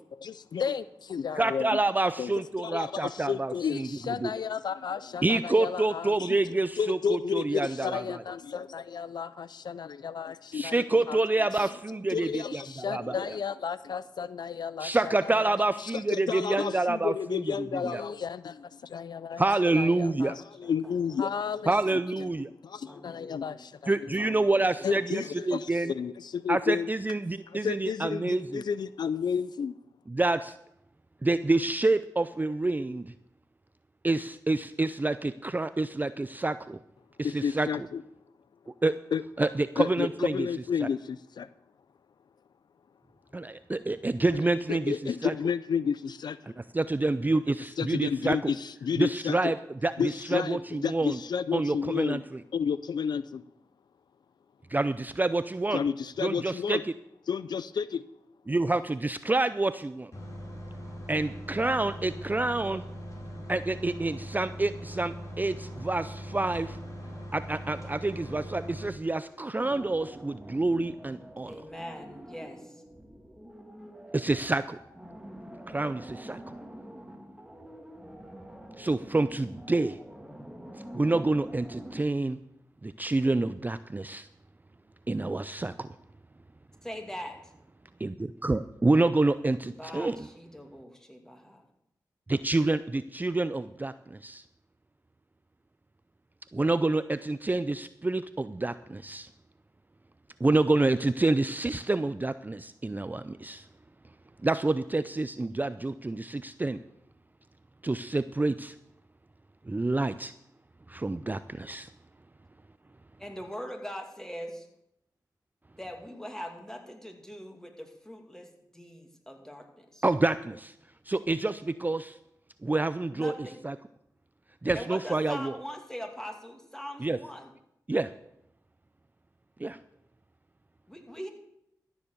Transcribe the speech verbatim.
Thank you, God. Katalabashunto rakatabashi. Ikototo rege sokotorianda. Sekotole abasunde de bianda. Sakatala basunde de bianda la basunde. Hallelujah. Hallelujah. Do, do you know what I said yesterday again? I said, isn't it, isn't it amazing? Isn't it amazing that the, the shape of a ring is is is like a crown, it's like a circle. It's a circle. Uh, uh, the covenant ring is a circle. And I, engagement ring is a circle. And I said to them, build a build a circle. Describe that. Describe what you want on your covenant ring. On your covenant ring. You got to describe what you want. Don't just take it. Don't just take it. You have to describe what you want. And crown a crown. In Psalm eight, Psalm eight, verse five, I, I, I think it's verse five. It says, "He has crowned us with glory and honor." Amen. Yes. It's a cycle. Crown is a cycle. So from today, we're not going to entertain the children of darkness in our circle. Say that. If they come, we're not going to entertain the children, the children of darkness. We're not going to entertain the spirit of darkness. We're not going to entertain the system of darkness in our midst. That's what the text says in Job twenty-six ten, to separate light from darkness. And the word of God says that we will have nothing to do with the fruitless deeds of darkness. Of darkness. So it's just because we haven't drawn nothing. A cycle. There's and no firewall. Psalm one say, Apostle? Psalm yes. one. Yeah. Yeah. We, we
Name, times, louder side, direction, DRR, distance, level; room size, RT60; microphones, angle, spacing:
voice 1, 0.2-0.8 1.1-1.7 2.2-11.2 11.6-11.7 12.1-15.4 15.8-19.4 19.7-22.3 22.6-24.5 24.8-26.9 27.5-29.8 37.2-38.0 39.1-39.2 39.8-41.5 44.3-44.4 44.7-46.4 47.8-49.5 50.0-52.2 52.5-53.4 55.7-56.8 57.3-58.0, left 6 dB, 75° left, 16 dB, 0.4 m, -32 dB
voice 2, 1.4-3.9 4.2-4.3 5.2-8.2 10.6-12.6 12.9-13.1 14.8-17.7 17.9-18.0 19.4-20.4 21.7-22.5 23.9-25.9 26.5-28.6 30.1-30.5 31.2-33.1 34.0-36.8 37.2-37.7 38.8-39.0 39.4-40.4 40.8-40.9 43.3-45.3 46.7-48.5 49.0-49.6 49.8-51.2 51.5-52.2 54.7-55.8 56.2-56.8 58.5-60.1 61.1-62.8 63.5-66.8 67.3-71.6 74.1-74.8 75.7-76.4 78.8-80.0 80.9-82.4 82.8-84.3 85.1-85.9 88.0-90.2 92.3-94.4 96.5-99.3 100.4-103.7 104.4-106.8 107.8-108.7 109.7-110.3 110.9-111.9 120.0-120.7 121.1-122.2 122.6-123.3 123.6-123.7 124.6-125.6 127.0-127.2 127.9-128.1 129.6-129.8, right 2 dB, 25° right, 13 dB, 0.4 m, -28 dB
voice 3, 20.6-21.5 22.9-23.6 24.2-25.0 71.4-72.8 86.8-87.4 89.7-91.6 113.2-114.7 115.8-120.1 123.1-123.6 124.7-127.5 130.9-131.3, equal, 5° left, 3 dB, 2.5 m, -42 dB
sound 1, 60.1-68.9, equal, 45° left, 3.7 m, -41 dB
sound 2, 69.6-82.0, equal, 10° right, 1.8 m, -46 dB
13.5 x 7.1 x 6.8 m, 0.82 s
cardioid pair, 40°, 7 cm